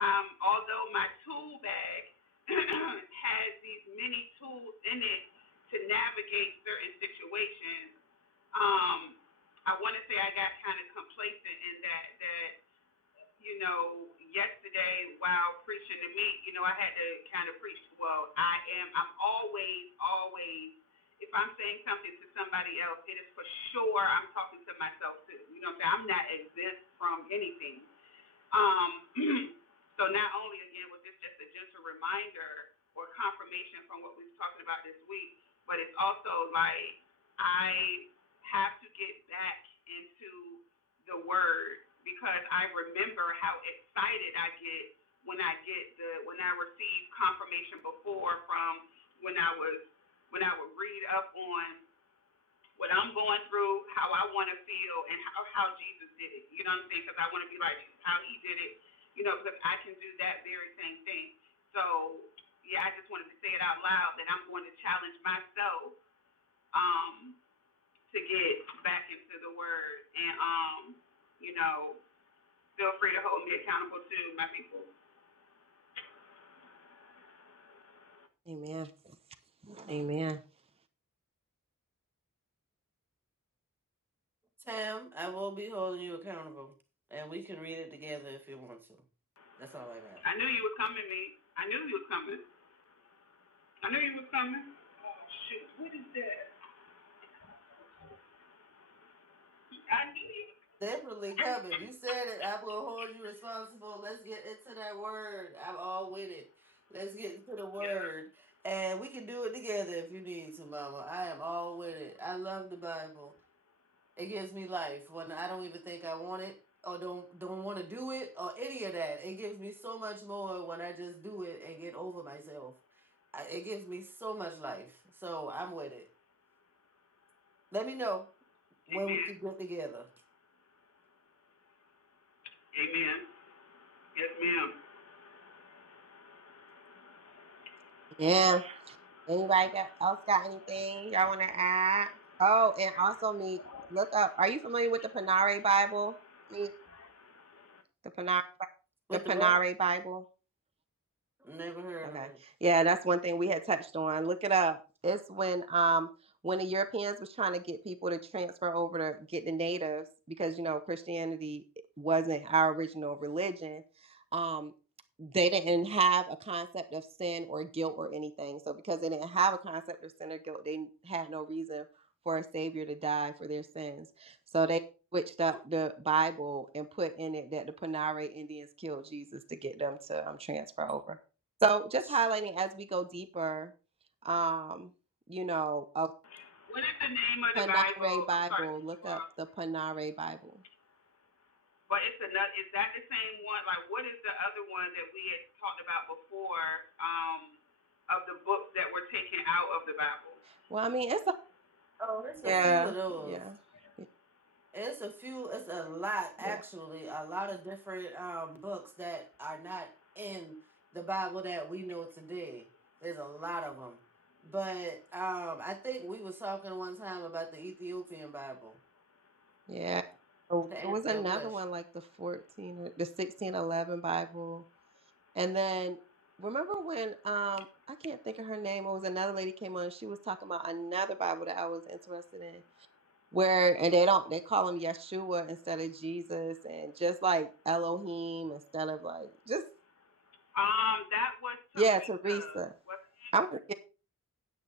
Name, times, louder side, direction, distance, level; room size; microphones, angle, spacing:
voice 1, 0.0-2.0 2.5-5.2 5.7-7.9 8.5-9.1 9.7-12.5 13.4-20.7 21.3-26.7 27.0-27.9 28.1-28.2 28.5-29.5 30.0-32.6 33.0-35.3 35.7-36.9 37.4-38.0 38.4-38.7 38.9-39.6 39.9-40.6 41.1-41.8 42.1-44.9 45.2-48.8 49.2-49.8 50.3-51.8 52.8-58.7 59.2-61.3 61.7-62.3 62.6-65.9 66.7-67.3 68.1-70.9 71.4-72.0 72.8-74.9 76.0-78.3 89.4-91.3 91.6-92.4 93.8-98.2 98.5-99.1 99.7-100.5 101.4-101.5 103.0-103.1 107.8-108.1 128.9-129.3 132.7-138.2 139.1-139.3 140.9-141.2 143.6-144.0 146.5-146.7 147.0-147.8 186.3-188.7 189.0-189.3 191.9-197.6 198.1-200.4 203.8-203.9 238.5-238.6 240.5-241.9 242.3-242.6 242.9-243.3, left 5 dB, 85° left, 1.6 m, -35 dB
voice 2, 78.5-78.9 79.6-80.4 138.2-139.0 139.3-142.1 142.4-143.6 143.9-146.1 146.5-146.7 148.2-148.4 149.1-150.2 152.0-152.3 152.6-154.8 155.0-156.1 156.4-161.6 162.0-163.8 164.3-164.7 165.2-171.8 172.3-174.8 175.1-181.2 181.6-183.7 184.2-184.9 185.3-186.1 187.5-190.6 200.7-201.3 202.4-202.9 203.3-203.5 204.0-204.1 206.4-206.6 219.7-220.0 220.5-224.6 225.3-226.0 226.4-232.6 233.3-239.6 241.8-242.7 243.3-243.8, right 4 dB, 25° right, 0.8 m, -31 dB
voice 3, 84.7-86.7 87.1-89.0 89.6-90.2 100.8-113.3 114.2-116.6 116.8-122.7 123.3-126.1 127.7-128.3 128.9-130.1 149.1-149.6 151.4-152.4 175.5-175.6 182.1-182.2 202.0-203.4 204.7-209.9 210.1-210.5 210.9-212.7 213.0-214.0 214.4-218.8 220.7-221.6, right 2 dB, 10° right, 1.5 m, -40 dB
9.4 x 9.3 x 4.1 m
head